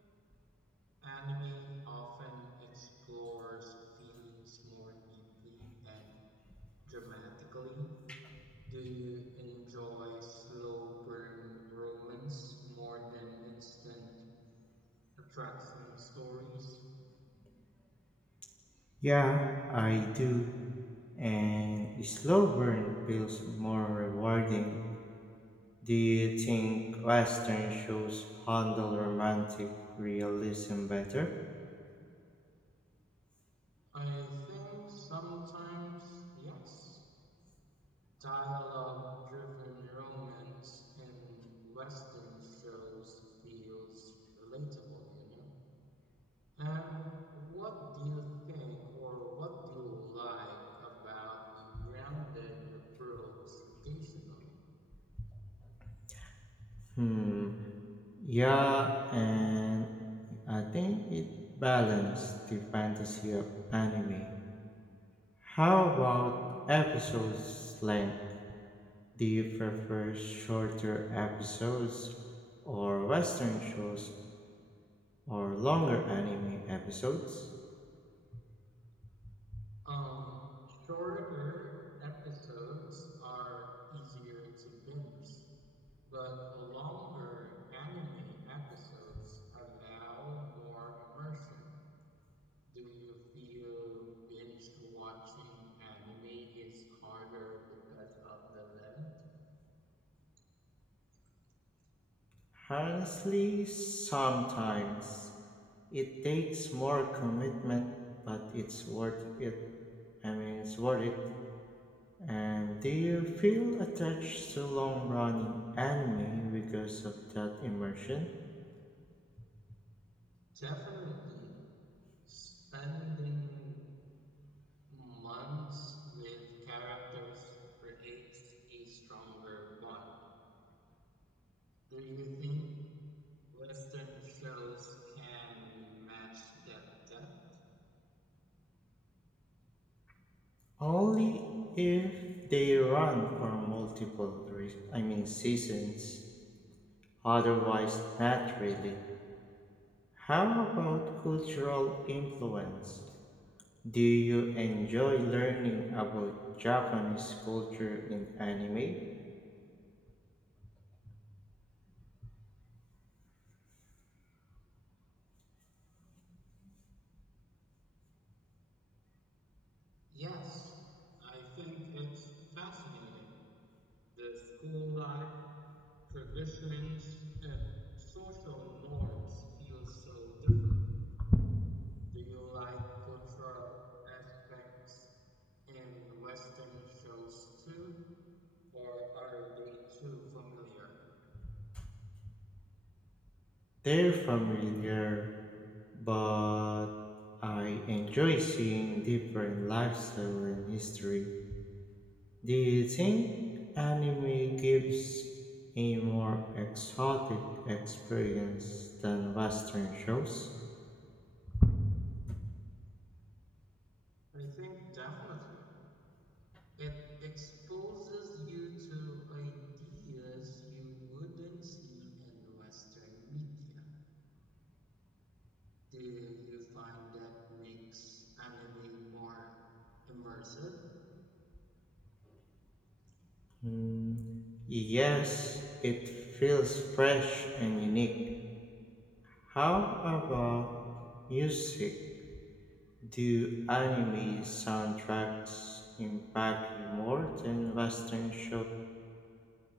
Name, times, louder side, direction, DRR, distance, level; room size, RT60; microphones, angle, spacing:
voice 1, 1.0-6.1 6.8-7.9 8.6-14.1 15.2-16.8 33.9-37.0 38.2-45.5 46.6-47.0 47.3-54.5 79.8-80.4 80.7-81.7 82.0-85.4 86.0-91.7 92.7-99.1 120.5-121.5 122.3-123.9 124.9-127.6 127.8-130.1 131.9-132.7 133.5-137.3 170.1-170.8 171.2-172.2 172.5-173.3 174.2-175.3 176.1-177.7 178.0-180.7 182.1-183.8 184.1-185.1 185.7-187.9 188.7-190.9 214.3-215.6 216.8-223.9 225.9-229.5 230.1-230.8, right 1 dB, 60° right, 1 dB, 3.4 m, -46 dB
voice 2, 19.0-20.5 21.1-24.8 25.8-29.7 30.0-31.3 56.1-56.3 57.0-57.5 58.2-59.9 60.5-61.3 61.6-64.3 65.4-66.3 66.7-68.1 69.2-72.1 72.6-74.1 75.3-77.5 79.5-79.6 102.6-105.3 105.9-107.9 108.3-109.6 110.2-111.1 112.2-118.3 140.8-141.4 141.7-146.2 147.2-149.0 150.2-153.0 153.8-156.3 156.6-159.0 179.0-179.1 180.5-180.6 181.2-181.4 191.8-191.9 193.8-195.3 195.9-196.9 197.4-201.6 202.4-203.3 203.8-205.3 205.7-210.5 211.5-211.8 212.3-212.4 233.6-234.2 234.7-238.1 239.5-240.7 241.3-241.9 243.0-248.6, equal, 5° left, 2 dB, 1.2 m, -33 dB
28.0 x 28.0 x 4.9 m, 2.5 s
head